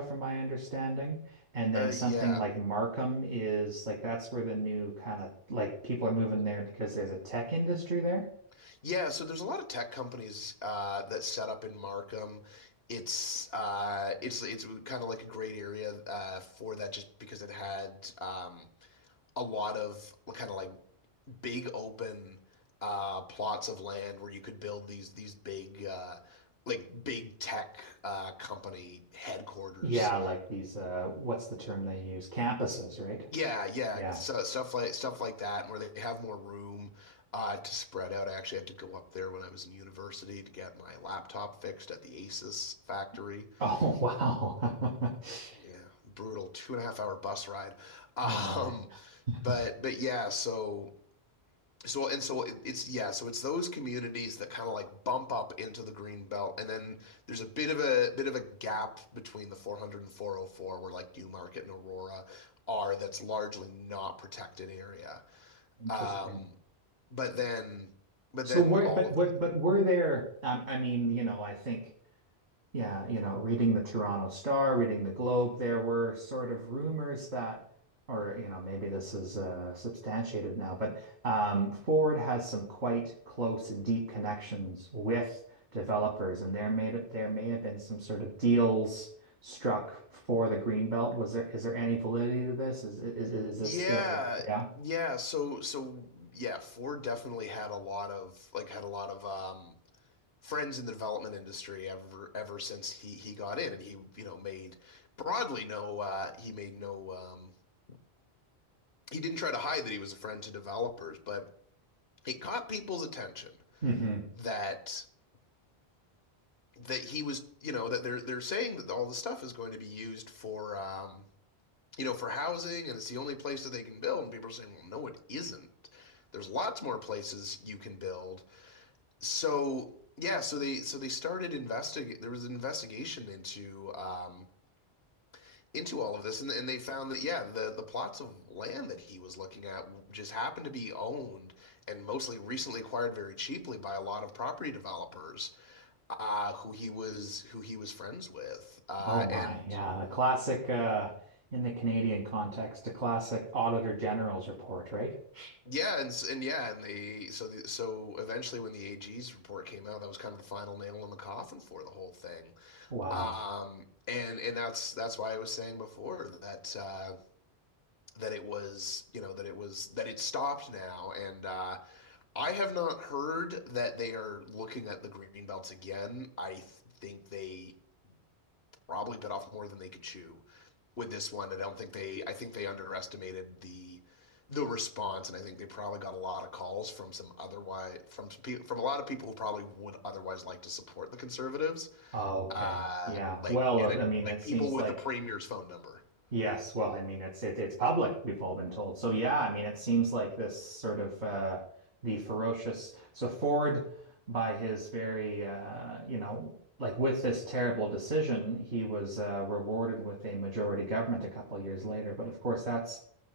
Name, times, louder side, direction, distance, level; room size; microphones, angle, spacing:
voice 1, 0.0-8.3 29.8-33.3 33.9-34.2 43.6-45.6 48.2-48.7 49.3-49.4 65.8-66.4 68.5-71.9 72.7-77.6 78.1-85.4 85.7-89.1 89.4-94.1 94.4-94.7 113.8-114.2 149.1-151.1 151.5-155.5 162.9-163.3 192.1-192.8 193.1-194.9 196.3-201.6 202.0-203.8 204.3-206.5 206.8-213.0, right 2 dB, 80° right, 2.6 m, -32 dB
voice 2, 1.7-2.5 8.6-19.0 19.4-20.8 21.3-22.4 22.8-30.1 33.3-43.5 45.6-50.9 51.8-65.6 65.9-66.5 67.1-67.9 68.3-69.1 93.5-94.5 94.7-99.7 100.4-107.5 109.1-111.4 112.2-113.5 114.4-115.0 116.8-121.2 122.0-125.7 125.9-128.9 129.2-129.9 130.2-134.5 135.3-145.9 146.2-149.6 155.6-167.2 168.1-177.7 178.1-178.2 178.9-180.7 181.0-192.2 192.5-194.0 194.2-196.0, left 4 dB, 70° left, 1.6 m, -37 dB
19.5 x 14.0 x 2.2 m
omnidirectional pair, 1.1 m